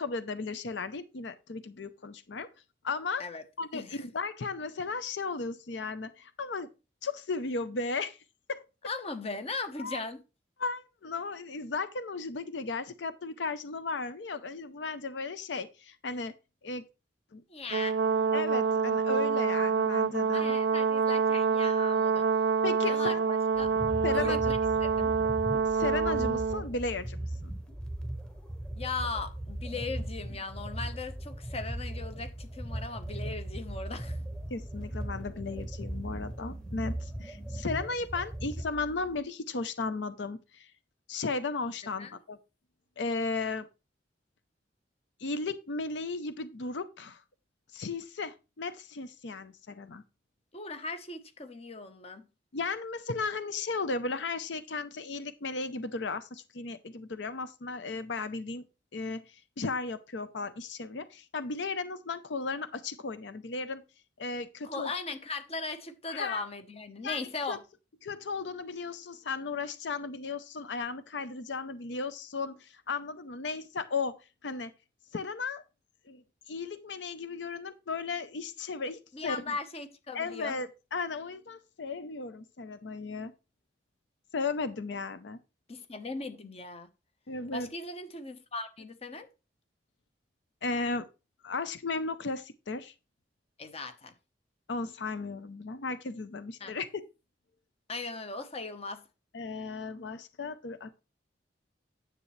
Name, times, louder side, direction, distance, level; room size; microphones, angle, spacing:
voice 1, 0.0-2.5 2.8-3.2 3.6-6.7 7.0-8.2 8.5-8.6 9.8-10.0 10.6-16.3 16.6-16.9 17.3-17.4 18.3-20.5 22.6-23.2 24.0-24.4 25.6-27.2 27.4-27.5 34.5-40.7 41.1-42.4 43.0-43.7 45.2-47.2 47.7-50.0 52.5-58.6 58.9-63.8 64.2-64.9 66.1-66.4 67.0-67.2 67.5-67.6 68.0-74.7 75.1-75.6 76.1-79.4 80.1-83.3 84.3-85.4 87.3-87.7 90.6-91.1 91.4-92.9 94.7-97.0 99.3-101.0, left 4 dB, 80° left, 0.6 m, -35 dB
voice 2, 3.7-4.0 8.8-10.2 17.5-18.1 20.3-22.3 22.8-23.7 24.1-25.1 28.8-34.2 42.0-42.2 50.5-52.3 64.6-67.6 79.1-80.5 85.7-86.9 87.5-89.3 93.6-94.1 96.6-96.7 97.9-99.0, left 3 dB, 35° left, 1.0 m, -38 dB
Brass instrument, 17.7-26.6, right 5 dB, 75° right, 0.5 m, -27 dB
sound 1, 23.5-39.2, right 1 dB, 5° left, 1.3 m, -38 dB
9.8 x 7.5 x 3.1 m
head